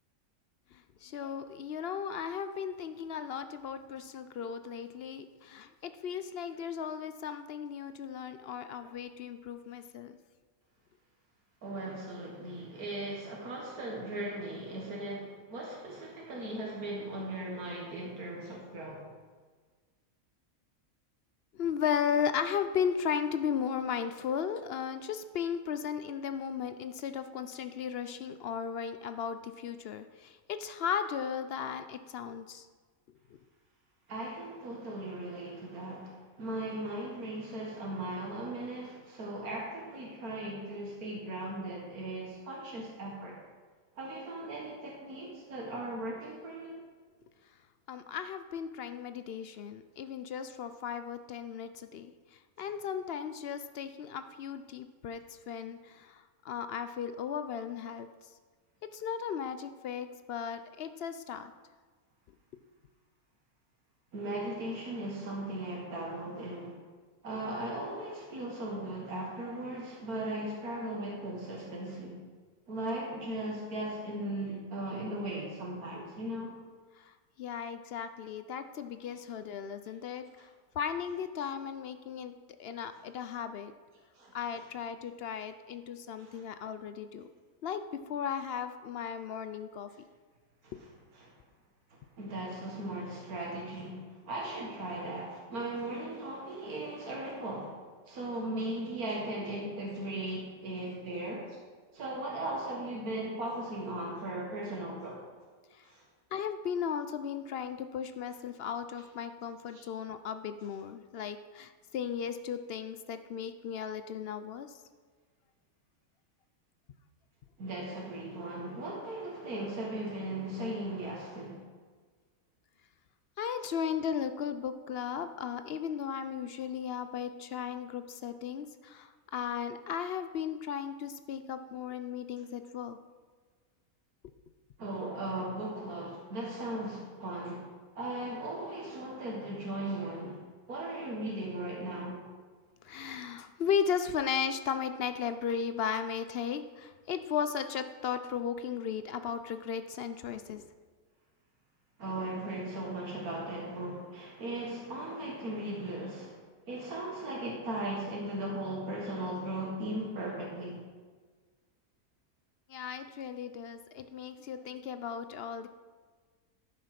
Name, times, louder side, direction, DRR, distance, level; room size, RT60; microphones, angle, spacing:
voice 1, 0.7-10.2 21.5-32.7 47.9-52.1 52.6-58.1 58.9-61.5 77.0-80.5 80.8-82.3 82.6-83.7 84.3-87.3 87.6-87.8 88.1-90.1 106.3-114.7 123.4-133.0 142.8-150.7 162.7-165.7, left 7 dB, 65° left, 10 dB, 0.6 m, -36 dB
voice 2, 11.6-19.0 34.1-43.4 44.0-46.8 64.1-66.8 67.2-72.2 72.7-76.5 84.2-84.6 86.2-86.5 90.6-90.9 91.1-91.3 92.2-97.7 98.1-101.6 101.9-105.2 105.8-106.0 109.7-109.8 117.6-121.6 123.6-123.7 134.8-137.7 138.0-140.4 140.7-142.2 152.0-156.4 156.7-160.8, right 1 dB, 90° right, -2 dB, 2.0 m, -38 dB
12.5 x 5.7 x 5.9 m, 1.4 s
omnidirectional pair, 1.5 m